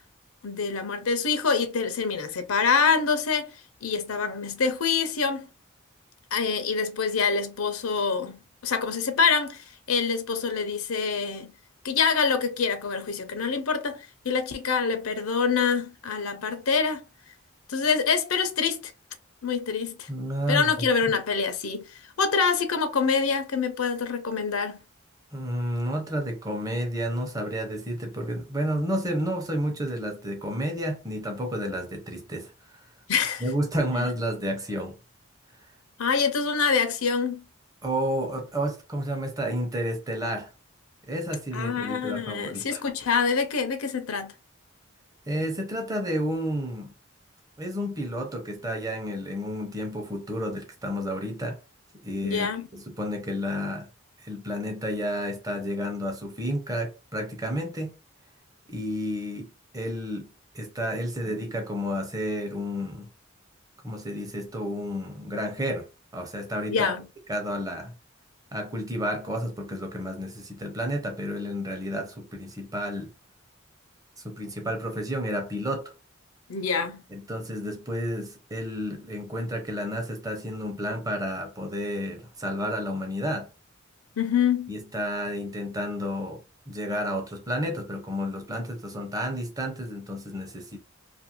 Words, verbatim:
de la muerte de su hijo y terminan separándose y estaban en este juicio. Eh, y después ya el esposo, o sea, como se separan, el esposo le dice que ya haga lo que quiera con el juicio, que no le importa, y la chica le perdona a la partera. Entonces, es, pero es triste, muy triste. Pero no quiero ver una peli así. Otra así como comedia que me puedas recomendar. Mm, otra de comedia, no sabría decirte porque, bueno, no sé, no soy mucho de las de comedia ni tampoco de las de tristeza. Me gustan más las de acción. Ay, esto es una de acción. O, o- o- ¿cómo se llama esta? Interestelar. Esa sí es mi película Ah, sí he favorita. escuchado. ¿De qué, de qué se trata? Eh, se trata de un, es un piloto que está ya en el, en un tiempo futuro del que estamos ahorita. Y eh, Ya. se supone que la, el planeta ya está llegando a su fin ca- prácticamente. Y él está, él se dedica como a ser un, ¿cómo se dice esto? Un granjero. O sea, está ahorita Ya. dedicado a la, a cultivar cosas porque es lo que más necesita el planeta, pero él en realidad su principal, su principal profesión era piloto. Ya. Entonces después él encuentra que la NASA está haciendo un plan para poder salvar a la humanidad Ujú. y está intentando llegar a otros planetas, pero como los planetas son tan distantes, entonces necesita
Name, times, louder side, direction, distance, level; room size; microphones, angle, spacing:
voice 1, 0.4-3.5 3.8-5.5 6.3-11.5 11.8-17.0 17.7-18.9 19.4-20.1 20.5-24.8 33.1-33.4 34.0-34.1 36.0-37.4 41.5-44.3 52.2-52.7 66.7-67.0 76.5-77.0 84.2-84.7, left 5 dB, 90° left, 0.6 m, -26 dB
voice 2, 20.1-20.9 25.3-32.9 33.4-35.0 37.8-40.5 41.1-42.8 45.3-46.9 47.6-51.6 52.0-53.9 54.2-57.9 58.7-59.5 59.7-63.1 63.8-66.9 67.3-67.9 68.5-73.1 74.2-75.9 77.1-83.5 84.7-90.8, equal, 15° right, 0.7 m, -31 dB
2.6 x 2.5 x 2.9 m
head